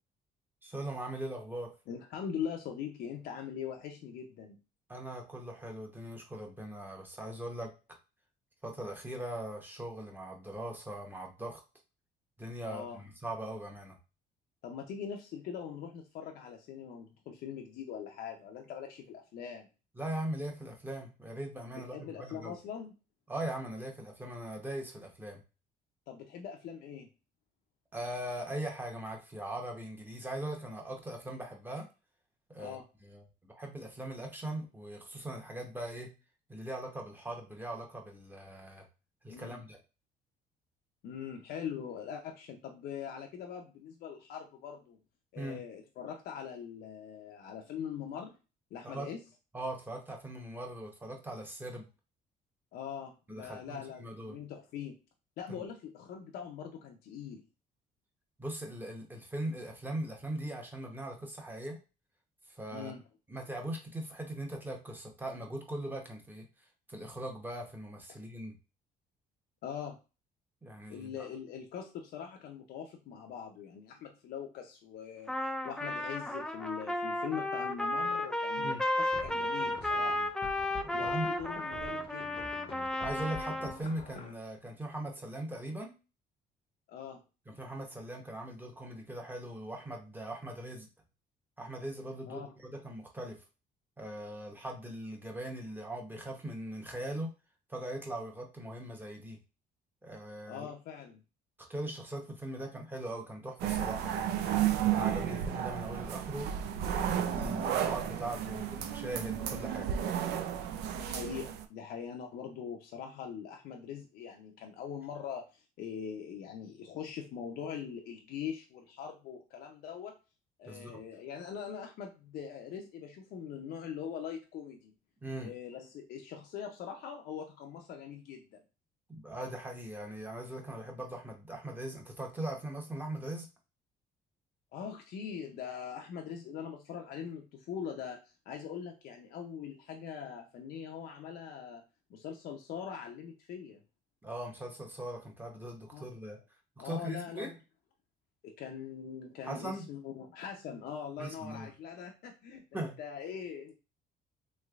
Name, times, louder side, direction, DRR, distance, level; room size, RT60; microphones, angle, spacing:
voice 1, 0.6-1.7 4.9-7.7 8.6-11.6 12.4-14.0 20.0-22.5 23.3-25.4 27.9-31.9 32.5-33.2 33.6-36.1 36.5-38.8 39.2-39.8 45.4-45.6 48.8-49.1 49.5-51.9 53.3-54.4 55.5-55.6 58.4-61.8 62.5-62.9 63.3-66.5 66.9-68.5 70.6-71.1 78.6-78.8 80.8-81.3 83.0-85.9 87.5-90.9 91.6-93.4 94.0-97.3 97.7-99.4 100.0-100.7 101.7-104.3 104.9-106.5 106.9-109.9 120.7-121.0 125.2-125.5 129.1-133.5 144.2-146.4 146.8-147.5 149.4-149.9 151.2-151.7 152.7-153.0, right 1 dB, 10° right, 2 dB, 0.9 m, -40 dB
voice 2, 1.9-4.6 12.6-13.0 14.6-19.7 21.9-22.9 26.1-27.1 32.6-32.8 39.3-39.6 41.0-45.0 45.3-48.4 48.7-49.2 52.7-55.0 55.4-57.4 62.7-63.0 69.6-70.0 70.9-75.3 75.6-80.2 80.9-82.5 86.9-87.2 92.3-92.5 100.5-101.2 110.9-120.2 120.6-124.9 125.4-128.6 134.7-141.8 142.1-143.8 145.9-146.1 146.8-147.5 148.4-153.8, left 8 dB, 70° left, 2 dB, 0.5 m, -42 dB
Trumpet, 75.3-83.8, left 1 dB, 5° left, 0.3 m, -33 dB
sound 1, 79.1-84.3, left 3 dB, 30° left, 0.7 m, -48 dB
sound 2, 103.6-111.6, right 10 dB, 75° right, 0.4 m, -33 dB
3.2 x 3.0 x 2.4 m, 0.30 s
cardioid pair, 110°, 17 cm